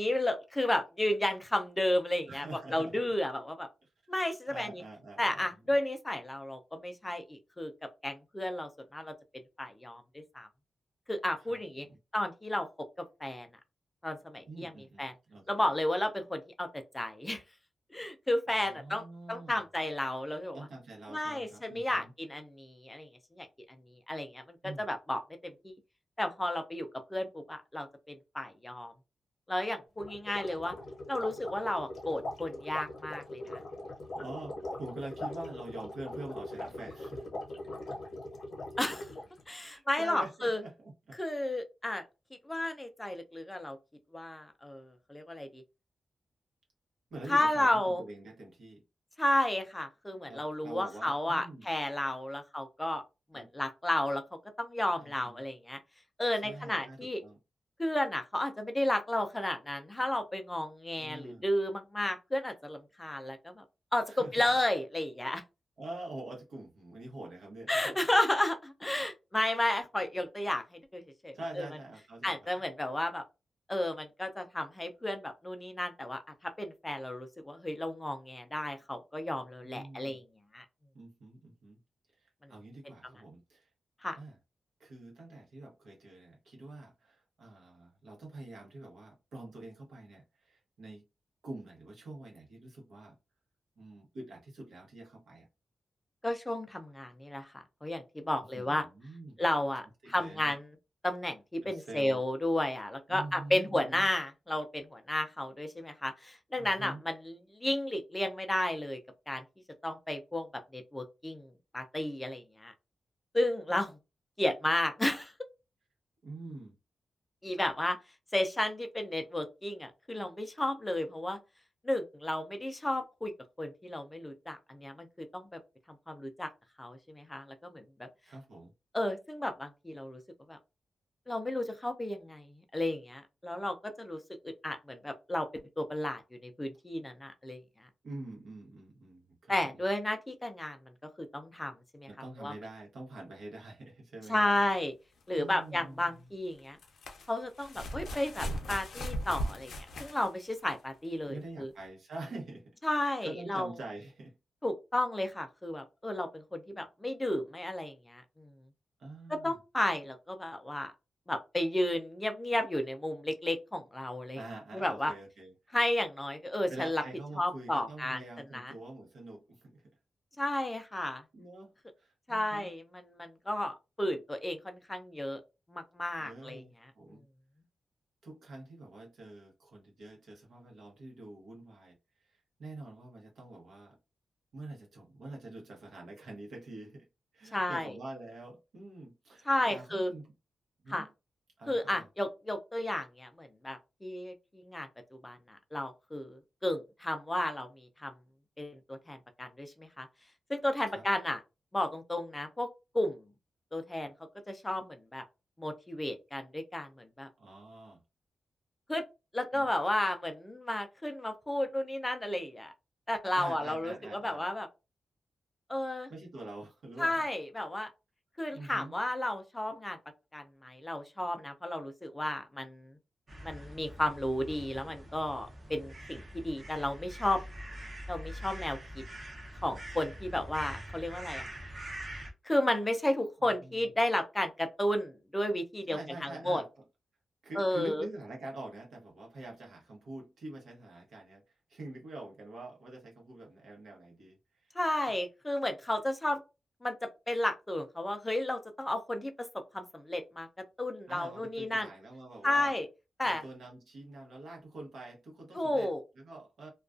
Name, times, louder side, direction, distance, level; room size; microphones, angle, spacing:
voice 1, 0.0-3.7 4.1-4.8 5.2-7.7 8.0-9.1 9.6-10.5 11.1-11.9 12.1-12.7 13.0-13.5 14.0-14.7 15.0-15.1 15.5-17.4 17.9-20.6 21.1-23.5 24.1-25.7 26.2-28.9 29.5-30.7 31.1-33.6 38.8-39.1 39.5-40.6 41.2-42.1 42.4-43.8 44.1-45.6 47.3-48.0 49.2-53.0 53.3-54.2 54.6-55.8 56.2-57.2 57.8-63.6 63.9-65.4 67.7-71.7 72.2-73.2 73.7-80.2 80.5-80.6 84.0-84.2 96.2-98.8 99.4-100.7 101.0-109.0 109.3-109.4 109.8-111.5 111.7-112.7 113.3-114.0 114.4-115.3 117.4-118.0 118.3-121.4 121.8-123.3 123.6-125.6 126.1-126.5 126.8-128.1 128.9-130.2 130.5-130.6 131.3-132.5 132.7-135.5 135.8-137.6 139.5-140.8 141.2-142.1 142.4-142.5 144.3-144.9 145.3-146.8 147.3-149.7 150.0-151.7 152.8-153.7 154.6-158.5 159.3-160.9 161.3-164.4 164.7-165.1 165.7-167.0 167.4-168.2 168.5-168.7 170.4-171.2 172.3-175.4 175.7-176.6 187.5-187.9 189.5-190.1 190.9-191.1 191.7-194.9 195.2-198.1 198.6-200.1 200.5-201.4 201.7-202.7 202.9-203.2 203.7-204.1 204.5-205.2 205.6-207.3 208.9-209.0 209.3-212.7 213.1-214.7 215.7-216.1 217.0-217.9 218.4-220.0 220.3-222.9 223.4-227.4 228.1-229.0 229.6-231.5 232.4-236.6 237.6-238.0 244.8-246.4 246.8-249.5 249.7-250.5 250.8-251.9 252.4-252.9 253.2-253.4 255.5-256.0, left 1 dB, 15° left, 0.4 m, -33 dB
voice 2, 2.3-3.0 3.8-4.1 4.5-5.5 11.4-12.0 14.5-15.5 18.5-19.6 20.5-22.1 24.6-24.8 34.1-37.2 39.6-41.2 47.1-48.8 50.3-51.7 53.3-53.5 55.0-55.4 56.4-57.4 61.0-61.4 64.1-64.5 65.8-67.9 71.3-72.6 79.6-80.2 80.9-81.8 82.2-83.7 84.2-84.4 84.8-91.0 91.4-93.2 93.8-95.5 98.5-99.4 100.0-100.6 101.6-102.2 103.1-104.1 106.6-107.0 116.2-116.8 128.3-128.7 138.0-139.8 142.1-144.5 145.3-146.3 151.3-154.3 159.0-159.6 164.3-165.5 166.7-169.9 171.3-171.7 172.0-172.7 176.2-177.2 178.2-182.0 182.2-184.0 184.5-187.1 187.3-190.3 190.8-191.1 191.6-192.1 200.9-201.0 207.4-208.0 209.5-209.7 213.4-214.4 216.1-217.2 218.5-219.0 233.4-233.9 235.9-236.8 237.4-241.4 241.7-244.8 245.1-245.2 251.1-252.7 253.2-256.7, right 2 dB, 80° right, 0.8 m, -46 dB
sound 1, 30.0-39.4, left 1 dB, 55° left, 0.8 m, -41 dB
sound 2, 144.5-144.6 146.6-150.9 151.8-151.9, equal, 85° left, 0.4 m, -38 dB
sound 3, 223.3-232.3, equal, 35° right, 0.6 m, -44 dB
2.3 x 2.2 x 2.4 m
wide cardioid pair, 145°, 0 cm